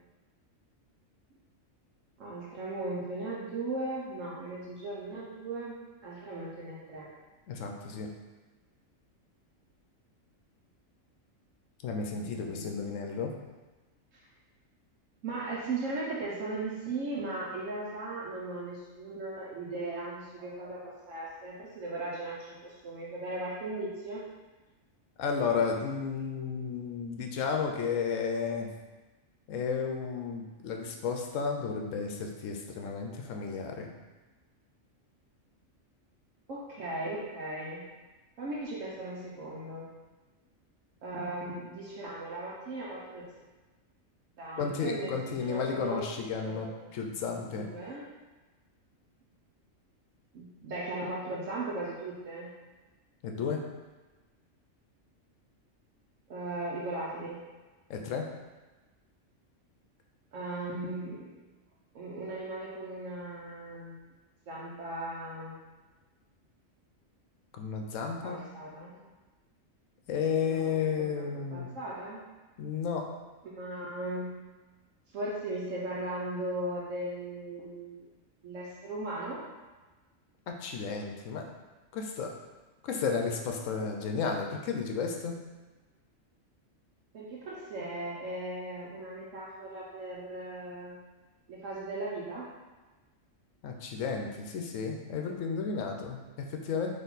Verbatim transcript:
al tramonto ne ha due, no, a mezzogiorno ne ha due, al tramonto ne ha tre. L'hai mai sentito questo indovinello? Ma eh, sinceramente pensavo di sì, ma in realtà non ho nessuna idea su che cosa possa essere. Forse devo ragionarci un po' su. Mi puoi dare qualche indizio? Allora, mm, diciamo che è un- la risposta dovrebbe esserti estremamente familiare. Ok, ok. Fammici pensare un secondo. Ehm, diciamo, la mattina ha quattro zampe, Quanti, quanti animali mezzogiorno conosci che hanno più zampe? due. Beh, che hanno quattro zampe quasi tutte. E due? Eh, i volatili. E tre? Ehm, un, un animale con una zampa Con una zampa? avanzata. Con una zampa E... alzata? No, Ma forse mi stai parlando dell'essere umano? accidenti, ma questo, questa è la risposta geniale. Perché dici questo? Perché forse è una metafora per eh, le fasi della vita? Accidenti, sì, sì, hai proprio indovinato. Effettivamente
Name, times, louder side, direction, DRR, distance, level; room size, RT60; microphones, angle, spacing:
voice 1, 2.2-5.7 6.0-7.1 12.1-12.8 15.2-24.2 36.5-37.9 38.4-39.9 41.0-43.3 44.4-46.1 46.4-46.8 47.4-48.0 50.3-52.5 56.3-57.4 60.3-61.4 61.9-64.1 64.5-65.6 68.2-69.0 70.5-72.2 73.4-74.4 75.1-78.1 78.4-79.4 87.1-91.0 91.5-92.5, right 2 dB, 75° right, -5 dB, 1.1 m, -37 dB
voice 2, 7.5-8.1 11.8-13.3 25.2-28.7 29.5-33.9 44.6-47.7 53.2-53.6 57.9-58.3 67.6-68.4 70.1-71.7 72.6-73.1 80.5-81.4 81.9-82.4 82.8-85.4 93.6-96.9, left 5 dB, 75° left, 2 dB, 1.0 m, -33 dB
4.4 x 3.0 x 3.9 m, 1.2 s
omnidirectional pair, 1.4 m